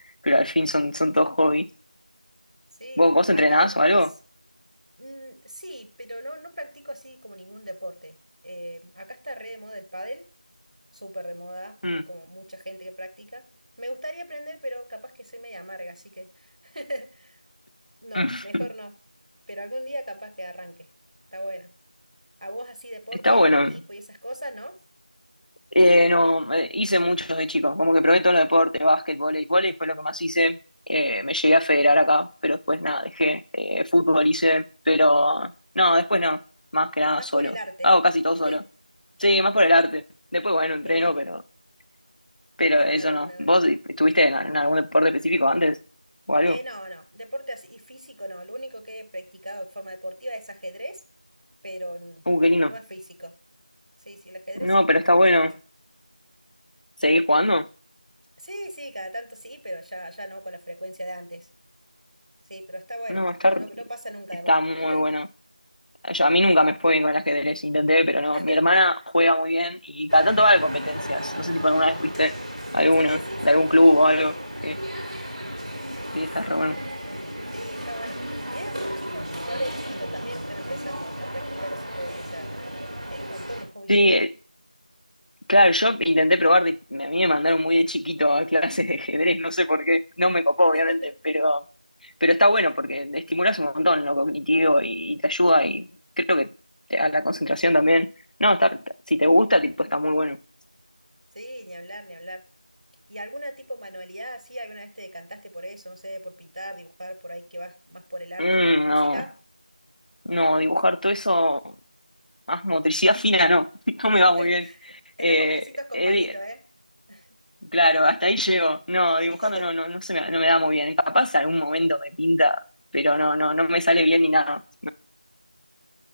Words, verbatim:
pero al fin son, son todos hobbies. Sí, ¿Vos, vos entrenás o algo? Mm, sí, pero no, no practico así como ningún deporte. Eh, acá está re de moda el pádel, súper de moda, mm. como mucha gente que practica. Me gustaría aprender, pero capaz que soy media amarga, así que no, mejor no. Pero algún día capaz que arranque. Está bueno. A vos así deporte Está bueno. y esas cosas, ¿no? Eh, no, eh, hice muchos de chico. Como que probé todos los deportes, básquet, vóley. Vóley fue lo que más hice. Eh, me llegué a federar acá, pero después nada, dejé. Eh, fútbol hice, pero no, después no. Más que nada más solo. Hago casi todo solo. Sí, más por el arte. Después, bueno, entreno, pero pero eso no. ¿Vos estuviste en, en algún deporte específico antes? ¿O algo? Eh, no, no. Deporte así físico no. Lo único que he practicado de forma deportiva es ajedrez, pero uh, qué lindo. No es físico. Sí, sí, el ajedrez. No, pero está bueno. ¿Seguís jugando? Sí, sí, cada tanto sí, pero ya, ya no con la frecuencia de antes. Sí, pero está bueno. No, está, no, no pasa nunca. Está muy bueno. Yo, a mí nunca me fue bien con el ajedrez, intenté, pero no. Mi hermana juega muy bien y cada tanto va de competencias. No sé si alguna vez fuiste alguno, sí, sí, sí. de algún club o algo. Sí, sí está re bueno. Sí, está bueno. Y es muy chico, igual es chico también están empezando a practicar ese juego. Sí, eh, claro, yo intenté probar, de, a mí me mandaron muy de chiquito a clases de ajedrez, no sé por qué, no me copó obviamente, pero... Pero está bueno porque te estimulas un montón lo cognitivo y te ayuda y creo que te da la concentración también. No, está, si te gusta, tipo, está muy bueno. Sí, ni hablar, ni hablar. ¿Y alguna tipo de manualidad así? ¿Alguna vez te decantaste por eso? No sé, por pintar, dibujar, por ahí que vas más por el arte. Mm, no. No, dibujar todo eso, más motricidad fina no, no me va muy bien. eh, eh, ¿eh? Claro, hasta ahí llego. No, dibujando no, no, no se me, no me da muy bien. Capaz en algún momento me pinta, pero no, no, no me sale bien ni nada. No.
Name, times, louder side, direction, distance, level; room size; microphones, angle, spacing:
voice 1, 0.2-1.7 3.0-4.1 11.8-12.0 18.1-18.7 23.2-23.7 25.7-30.6 30.9-36.4 36.7-37.5 37.8-38.6 39.2-40.0 40.3-41.4 42.6-45.8 46.3-46.6 52.3-52.7 54.6-55.5 57.0-57.7 63.1-63.6 64.5-65.3 66.0-72.3 72.7-74.3 74.6-74.8 76.1-76.8 83.9-84.3 85.5-91.0 91.3-91.6 92.2-95.9 96.2-96.5 96.9-98.1 98.4-100.4 108.4-109.2 110.2-111.7 112.5-114.6 115.2-115.6 115.9-116.3 117.6-122.6 122.9-124.9, left 1 dB, 85° left, 0.6 m, -20 dB
voice 2, 3.3-4.0 5.0-8.2 8.4-10.3 10.9-13.4 13.8-17.4 18.0-18.9 19.5-20.9 21.3-21.7 22.4-24.8 37.1-37.9 38.4-38.6 40.8-41.2 42.8-43.5 46.5-51.0 51.6-53.3 54.0-55.4 58.4-61.5 62.5-64.6 64.9-65.1 68.3-68.6 73.0-73.6 74.1-74.5 76.1-76.3 77.5-78.2 78.5-82.6 83.1-84.2 90.7-91.1 101.3-102.4 103.1-109.3 114.4-116.6 117.1-117.3 119.3-119.7, equal, 60° right, 1.2 m, -37 dB
sound 1, 70.1-83.6, equal, 35° right, 2.4 m, -34 dB
10.5 x 5.0 x 3.0 m
figure-of-eight pair, 180°, 4 cm